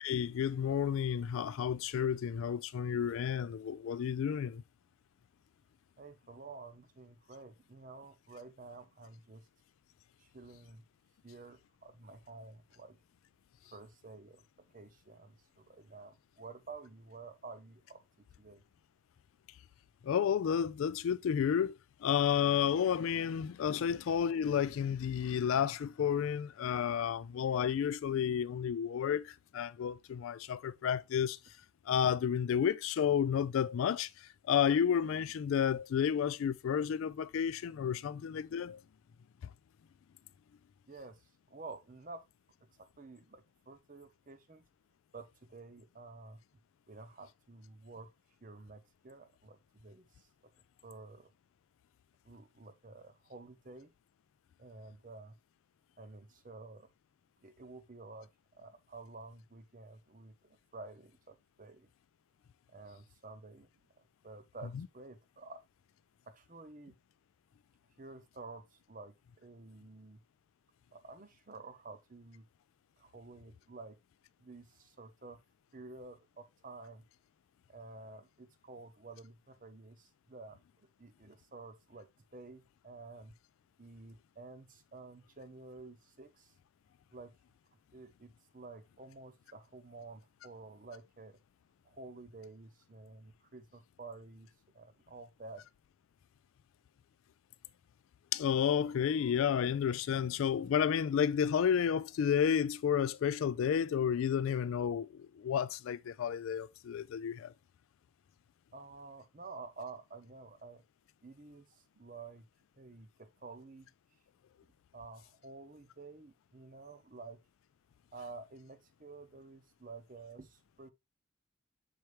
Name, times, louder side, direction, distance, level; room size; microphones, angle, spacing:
voice 1, 0.0-4.6 20.0-21.8 22.0-31.4 31.9-34.1 34.5-38.8 98.3-105.1 105.4-107.5, left 8 dB, 75° left, 0.3 m, -31 dB
voice 2, 6.0-9.4 10.3-10.8 11.2-13.0 13.7-14.4 14.7-18.0 18.4-18.6 40.9-41.2 41.5-42.2 43.0-44.6 45.1-46.4 46.9-48.1 48.4-50.1 50.8-51.3 52.3-53.9 54.6-55.3 56.0-56.9 57.4-58.3 58.6-61.9 62.7-63.7 64.2-65.6 66.3-66.9 68.0-69.1 69.4-70.2 70.9-72.4 73.0-74.0 74.4-75.4 75.7-77.0 77.7-80.6 81.0-82.1 82.3-83.3 83.8-86.5 87.1-87.3 87.9-91.4 91.9-94.5 94.7-95.6 108.7-110.8 111.2-111.7 112.0-112.4 112.8-113.9 114.9-117.4 118.1-120.9, right 3 dB, 40° right, 0.7 m, -51 dB
6.9 x 4.5 x 3.2 m
head